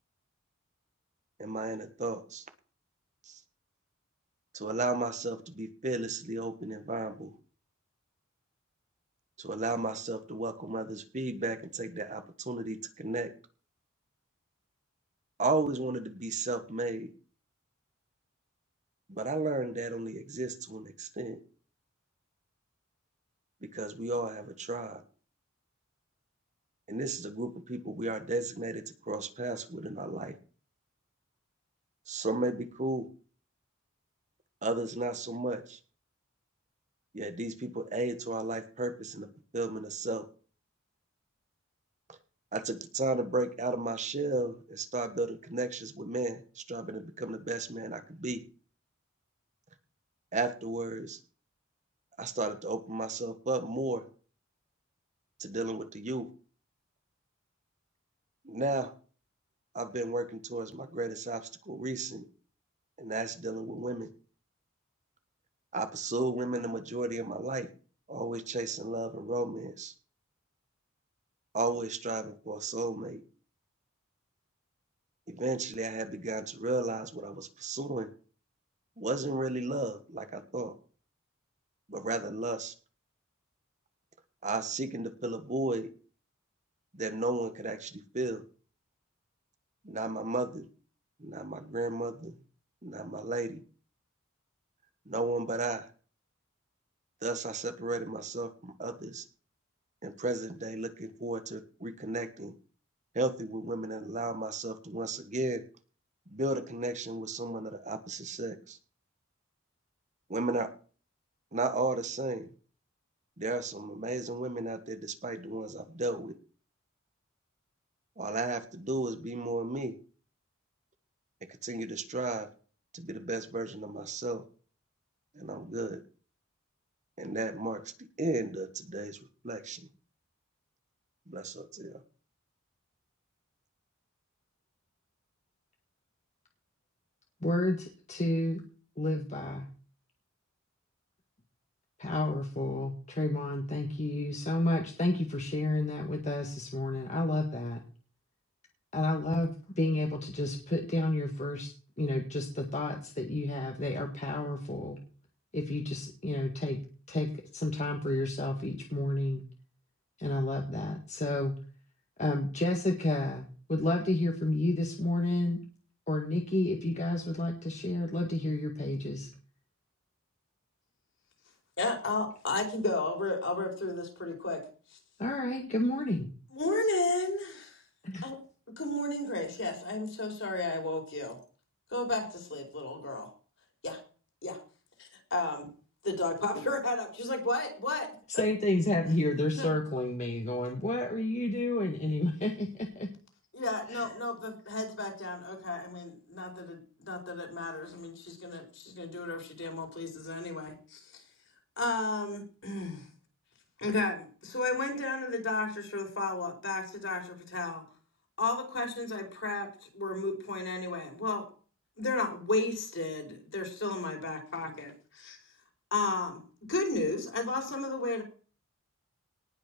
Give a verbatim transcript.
and my inner thoughts, to allow myself to be fearlessly open and vulnerable, to allow myself to welcome others' feedback and take that opportunity to connect. I always wanted to be self-made, but I learned that only exists to an extent, because we all have a tribe. And this is a group of people we are designated to cross paths with in our life. Some may be cool, others not so much. Yet these people aid to our life purpose and the fulfillment of self. I took the time to break out of my shell and start building connections with men, striving to become the best man I could be. Afterwards, I started to open myself up more to dealing with the youth. Now, I've been working towards my greatest obstacle recent, and that's dealing with women. I pursued women the majority of my life, always chasing love and romance, always striving for a soulmate. Eventually, I had begun to realize what I was pursuing wasn't really love like I thought, but rather lust. I was seeking to fill a void that no one could actually fill. Not my mother, not my grandmother, not my lady. No one but I. Thus, I separated myself from others. In present day, looking forward to reconnecting healthy with women and allow myself to once again build a connection with someone of the opposite sex. Women are not all the same. There are some amazing women out there despite the ones I've dealt with. All I have to do is be more me and continue to strive to be the best version of myself, and I'm good. And that marks the end of today's reflection. Bless up to y'all. Words to live by. Powerful. Trayvon, thank you so much. Thank you for sharing that with us this morning. I love that. And I love being able to just put down your first, you know, just the thoughts that you have. They are powerful. If you just, you know, take take some time for yourself each morning. And I love that. So um, Jessica, would love to hear from you this morning. Or Nikki, if you guys would like to share, I'd love to hear your pages. Yeah, I'll, I can go. I'll rip, I'll rip through this pretty quick. All right. Good morning. Morning. Oh, good morning, Grace. Yes, I'm so sorry I woke you. Go back to sleep, little girl. Yeah, yeah. Um, the dog popped her head up. She's like, what? What? Same things happen here. They're circling me going, what are you doing? Anyway. Yeah, no, no, the head's back down. Okay, I mean, not that it, not that it matters. I mean, she's gonna, she's gonna do whatever she damn well pleases anyway. Um, okay, so I went down to the doctors for the follow-up, back to Doctor Patel. All the questions I prepped were a moot point anyway. Well, they're not wasted. They're still in my back pocket. Um, good news, I lost some of the weight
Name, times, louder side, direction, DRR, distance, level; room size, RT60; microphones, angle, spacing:
voice 1, 1.4-2.4 3.2-3.4 4.5-7.3 9.4-13.3 15.4-17.1 19.1-21.4 23.6-25.0 26.9-30.4 32.1-33.1 34.6-35.8 37.1-39.3 39.5-40.3 42.1-42.2 42.5-48.4 50.3-51.2 52.2-54.0 55.4-56.3 58.4-58.9 59.7-62.2 63.0-64.1 65.7-67.7 68.1-69.9 71.5-73.2 75.3-78.1 79.0-80.7 81.9-82.7 84.4-85.9 86.9-88.4 89.8-90.7 91.2-92.3 92.8-93.6 95.1-95.9 97.2-99.2 100.0-102.5 103.1-105.6 106.3-108.8 110.3-110.7 111.5-112.5 113.4-116.3 118.2-119.9 121.6-122.5 122.9-124.4 125.3-126.0 127.2-127.8 128.2-129.2 129.4-129.9 131.3-132.0, right 2 dB, 35° right, 10 dB, 1.4 m, -34 dB
voice 2, 137.4-138.6 139.0-139.7 142.0-147.8 148.9-155.0 155.5-156.8 157.1-159.4 160.2-161.5 162.2-165.6 166.1-169.3 175.2-176.3 178.0-178.2 188.3-193.1 193.9-194.1, left 1 dB, 35° left, 2 dB, 1.8 m, -31 dB
voice 3, 171.8-174.6 176.5-177.8 178.2-178.4 178.8-181.4 181.9-183.3 183.8-184.0 184.4-184.6 185.0-185.7 186.0-188.4 189.5-189.7 193.5-201.2 201.8-203.1 203.8-207.8 208.4-211.5 212.0-215.4 215.9-216.4 216.7-218.2, left 2 dB, 60° left, 3 dB, 4.9 m, -33 dB
19.0 x 6.3 x 6.1 m, 0.38 s
head